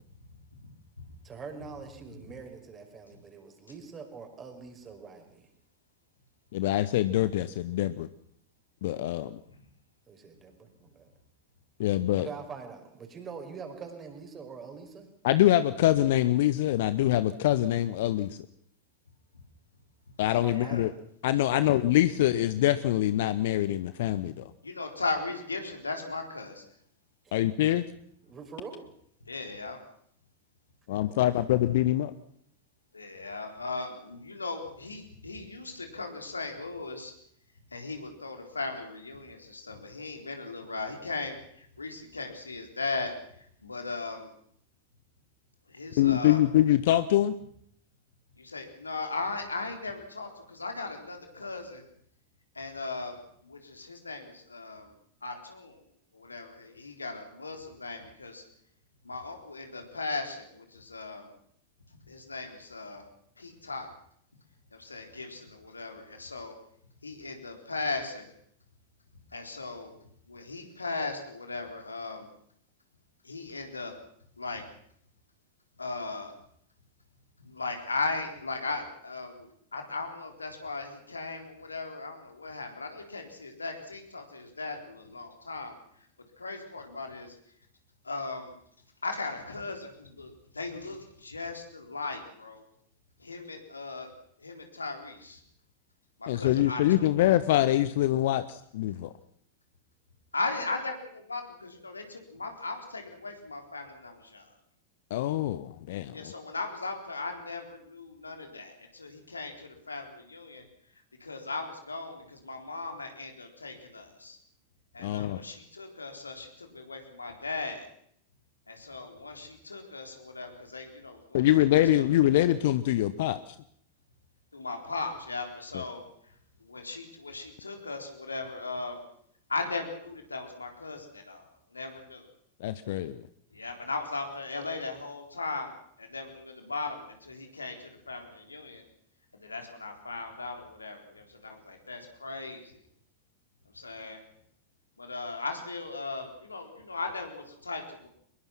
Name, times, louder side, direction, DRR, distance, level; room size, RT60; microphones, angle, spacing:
voice 1, 1.2-5.5 10.1-11.1 12.2-15.1 20.4-20.8 21.5-21.7 27.2-27.3 28.2-28.8 31.0-31.3, right 5 dB, 20° right, 5 dB, 5.2 m, -44 dB
voice 2, 6.5-8.1 8.8-9.4 11.8-12.3 15.2-18.4 20.2-20.9 21.2-24.5 27.3-27.8 30.9-32.1 46.0-47.3 96.3-99.1 105.1-106.3 115.0-115.4 121.3-123.6 125.7-125.8 132.6-133.2, left 13 dB, 55° left, 15 dB, 0.8 m, -24 dB
voice 3, 24.6-26.6 29.3-29.8 32.9-37.1 37.7-44.3 45.7-46.4 48.4-51.8 52.5-53.2 53.4-54.9 55.2-55.8 56.1-58.4 59.0-61.3 62.1-63.1 63.4-63.9 64.7-66.6 67.0-68.3 69.3-69.9 70.3-72.3 73.2-73.9 74.4-74.6 75.8-76.3 77.4-85.8 86.4-87.4 88.0-88.5 89.0-92.6 93.2-94.1 94.4-95.4 96.2-97.1 100.3-104.5 106.1-110.6 111.2-114.4 114.9-117.9 118.7-121.4 121.7-122.0 124.5-126.0 126.6-129.0 129.5-132.2 133.5-135.7 136.0-138.8 139.3-142.8 143.7-144.2 145.0-148.1, left 3 dB, 80° left, 5 dB, 3.9 m, -37 dB
23.0 x 21.5 x 6.1 m, 0.67 s
figure-of-eight pair, 90°, 0 cm